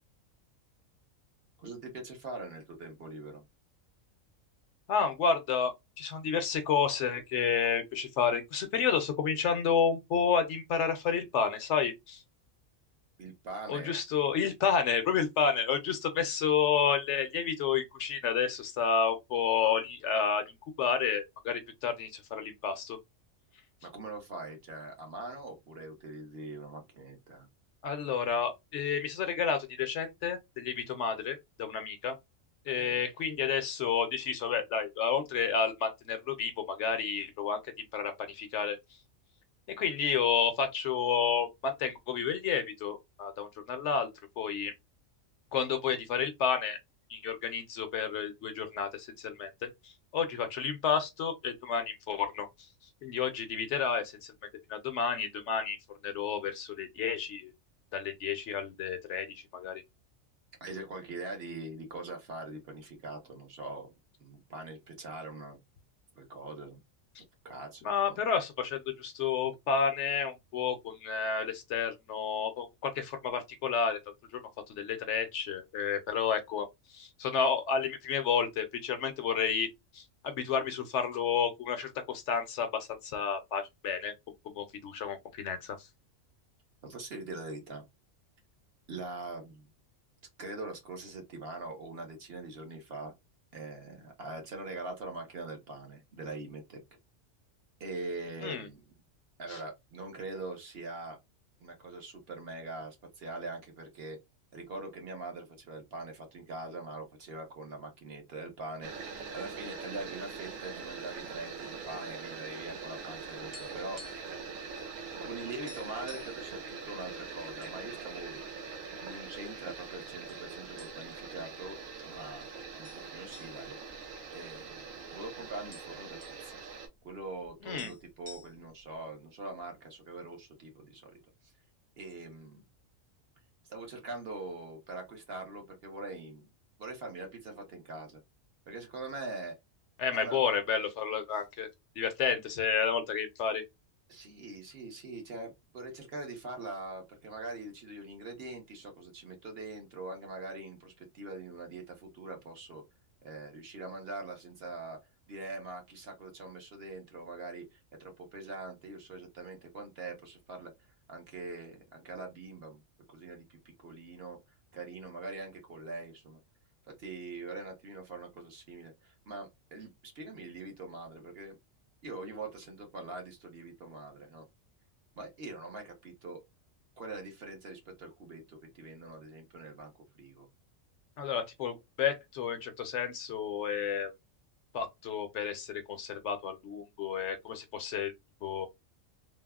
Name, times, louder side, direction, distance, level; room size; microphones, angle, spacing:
voice 1, 1.6-3.4 13.2-13.9 23.8-27.5 32.7-33.0 60.6-63.9 64.2-65.6 66.2-66.8 67.4-68.2 86.8-87.8 88.9-89.7 90.4-93.1 93.5-96.8 97.8-98.9 99.4-101.2 101.6-104.2 104.5-114.3 115.2-118.4 119.0-121.8 122.0-122.5 122.7-123.8 124.3-126.6 127.0-131.5 132.0-132.6 133.7-136.5 136.8-138.2 138.7-139.5 140.1-140.4 144.1-152.8 153.2-155.0 155.3-160.7 161.1-162.8 163.1-164.4 164.7-166.4 166.9-171.6 172.0-174.5 175.2-176.4 177.0-180.5, right 2 dB, 50° right, 1.0 m, -43 dB
voice 2, 4.9-12.2 13.7-20.4 20.8-23.0 27.8-32.2 32.7-37.6 37.9-38.8 39.8-44.1 44.4-44.7 45.5-46.8 47.1-52.5 53.0-54.3 54.7-55.8 56.0-57.5 57.9-59.8 67.2-67.3 67.8-74.0 74.8-76.7 76.9-84.1 84.6-85.9 98.4-98.7 99.5-99.6 127.6-127.9 140.0-141.7 142.0-143.6 181.2-184.1 184.7-188.1 188.4-188.7, left 7 dB, 70° left, 0.8 m, -30 dB
sound 1, 108.8-126.9, right 5 dB, 75° right, 1.1 m, -43 dB
sound 2, 113.5-114.4 114.7-114.9 115.2-115.3 115.7-116.4 117.1-117.8 118.1-118.3 119.0-119.6 120.3-120.4 120.8-121.3 121.7-121.8 122.8-124.9 125.2-125.3 125.5-126.4 127.4-127.5 127.8-128.8, left 1 dB, 20° right, 0.6 m, -52 dB
3.3 x 2.0 x 2.3 m
omnidirectional pair, 1.4 m